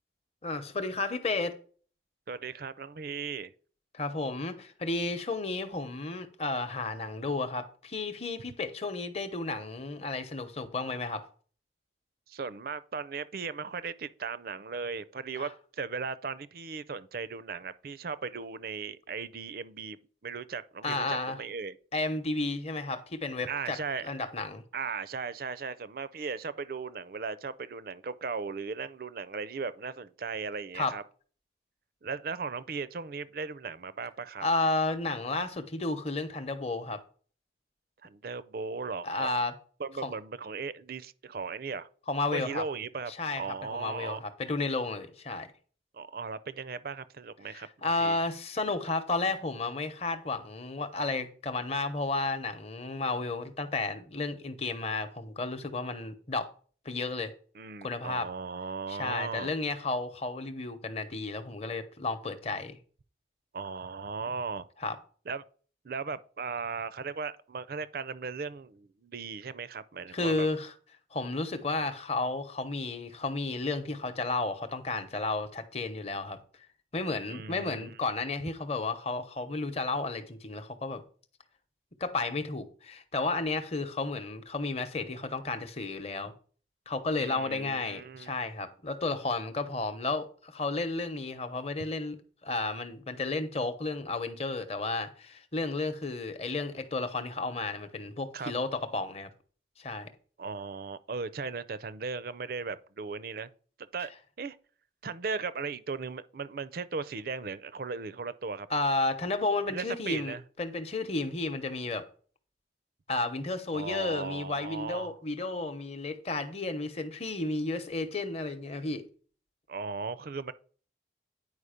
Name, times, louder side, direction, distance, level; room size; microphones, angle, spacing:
voice 1, 0.4-1.6 3.9-11.2 15.4-15.5 20.8-21.4 21.9-23.8 24.0-24.6 30.7-30.9 34.4-37.0 39.0-39.5 40.0-40.1 42.1-42.6 43.2-45.5 47.5-56.5 56.8-57.3 57.8-58.3 58.9-62.8 64.8-65.0 70.1-70.7 71.1-76.4 76.9-81.0 82.0-86.3 86.9-92.2 92.4-99.3 99.8-100.1 108.7-112.0 113.1-119.1, left 3 dB, 35° left, 0.8 m, -32 dB
voice 2, 2.3-3.5 12.3-21.8 23.4-24.1 24.7-31.0 32.0-34.4 38.0-39.4 39.8-41.9 42.3-43.1 43.4-44.2 45.9-48.2 57.5-59.5 63.5-64.7 65.3-65.4 65.8-70.5 77.3-78.0 87.2-88.4 98.3-98.5 100.4-103.5 103.9-104.1 104.4-104.6 105.0-108.7 109.7-110.4 113.7-115.1 119.7-120.5, right 5 dB, 50° right, 0.5 m, -37 dB
9.7 x 4.8 x 5.0 m
head